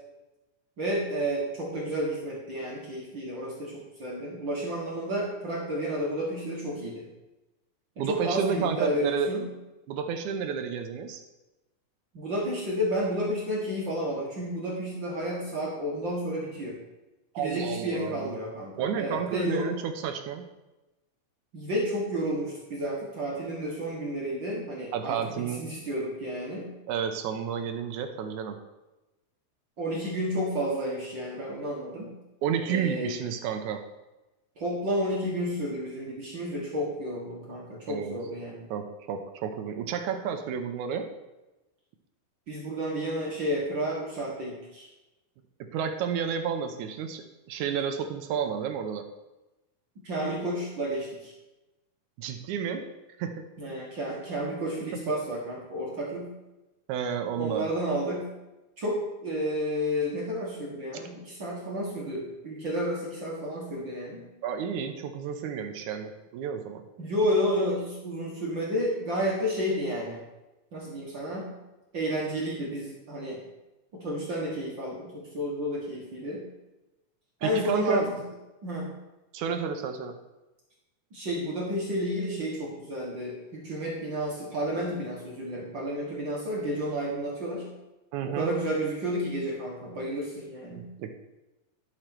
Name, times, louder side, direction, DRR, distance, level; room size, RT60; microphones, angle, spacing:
voice 1, 0.8-7.0 8.0-9.5 12.1-16.8 17.4-19.7 21.5-26.7 29.8-32.1 32.7-33.2 34.6-38.7 42.5-44.9 50.0-51.3 53.6-56.3 57.4-58.3 58.8-64.3 67.0-70.2 70.7-71.5 71.9-73.4 73.9-76.5 77.4-78.2 78.6-78.9 81.1-87.7 88.2-90.9, equal, 45° right, -4 dB, 1.9 m, -31 dB
voice 2, 8.0-9.3 9.9-11.2 17.4-18.3 18.8-20.5 24.9-25.7 26.9-28.6 32.4-33.8 37.9-38.2 38.7-41.1 45.7-49.1 52.2-52.9 53.2-53.7 56.9-57.7 64.4-66.8 77.4-78.1 79.3-80.1 88.1-88.5 90.7-91.1, right 7 dB, 80° right, 6 dB, 2.1 m, -31 dB
11.5 x 6.4 x 4.5 m, 1.0 s
omnidirectional pair, 3.6 m